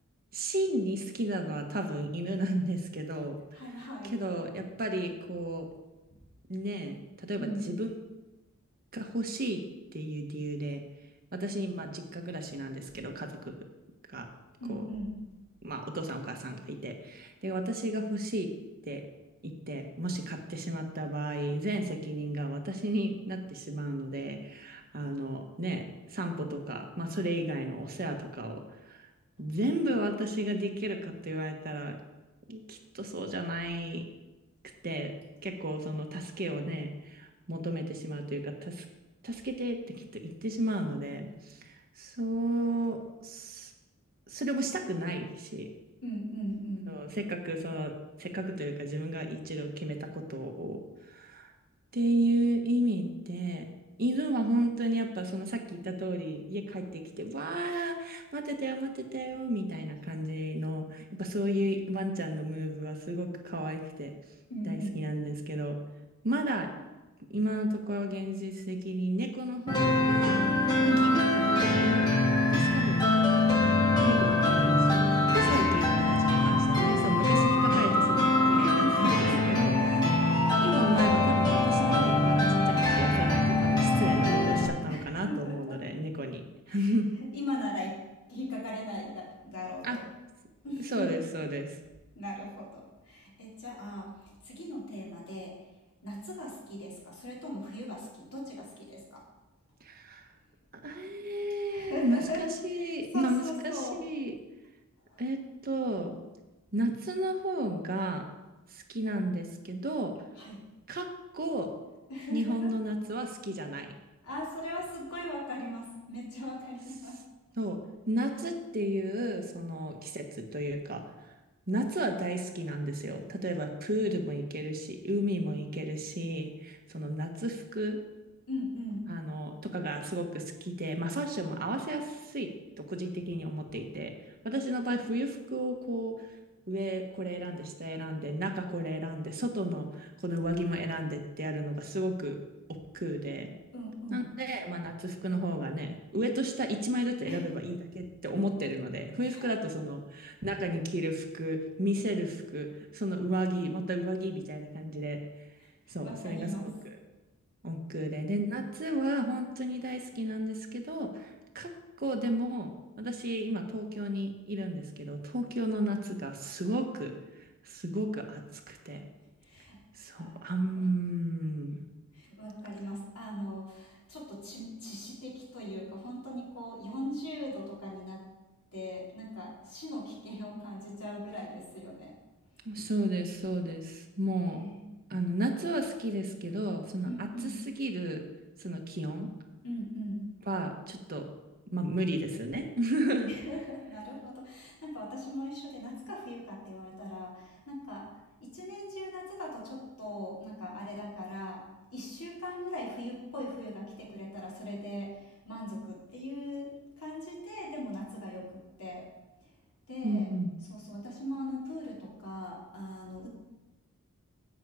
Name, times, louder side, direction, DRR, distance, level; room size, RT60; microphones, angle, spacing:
voice 1, 0.3-3.3 4.1-5.7 6.5-7.9 8.9-9.6 9.9-10.8 11.3-13.3 14.1-14.3 14.7-14.8 15.6-18.5 18.9-19.0 19.4-25.8 26.1-28.6 28.9-29.0 29.4-32.0 32.5-34.0 34.8-35.1 35.4-38.8 39.2-43.7 44.3-45.7 46.9-47.9 48.2-50.8 51.1-51.5 51.9-53.7 54.0-64.1 64.6-65.8 66.2-66.7 67.3-70.4 70.8-72.1 72.5-73.0 74.0-74.9 75.3-79.2 79.4-79.7 80.6-86.4 86.7-87.1 89.8-90.0 90.9-91.8 99.8-100.3 100.7-104.3 105.2-106.2 106.7-108.2 108.7-110.1 110.9-111.1 111.3-111.7 112.3-113.9 117.6-117.8 118.1-121.0 121.7-128.0 129.1-132.5 132.8-134.1 134.4-136.3 136.7-142.4 142.9-143.5 144.1-152.7 152.9-155.2 155.9-156.9 157.6-161.7 162.0-162.7 163.0-167.1 167.6-168.4 168.7-169.0 170.0-171.8 182.6-184.6 185.1-187.3 187.8-188.2 188.6-189.3 190.5-191.3 191.7-193.3 210.0-210.5, right 1 dB, 45° right, 4 dB, 1.2 m, -33 dB
voice 2, 3.5-4.2 7.3-7.7 14.6-15.2 46.0-47.0 64.5-65.1 75.4-75.9 78.5-80.1 84.9-86.0 86.7-88.0 88.3-90.1 90.6-91.1 92.2-95.6 96.0-99.2 101.7-102.4 102.8-104.0 105.1-105.2 110.4-110.6 112.1-112.7 114.2-117.2 128.5-129.1 143.7-144.3 147.3-147.4 149.2-149.5 155.9-156.7 169.4-169.8 170.2-170.4 172.1-178.2 178.7-182.1 184.4-184.8 187.1-187.6 189.6-190.3 193.3-198.1 198.4-201.6 201.9-209.1 209.9-210.3 210.7-213.3, left 1 dB, 80° left, -4 dB, 3.6 m, -39 dB
sound 1, 69.7-84.7, left 2 dB, 20° left, 1.7 m, -24 dB
10.5 x 8.1 x 4.9 m, 1.1 s
head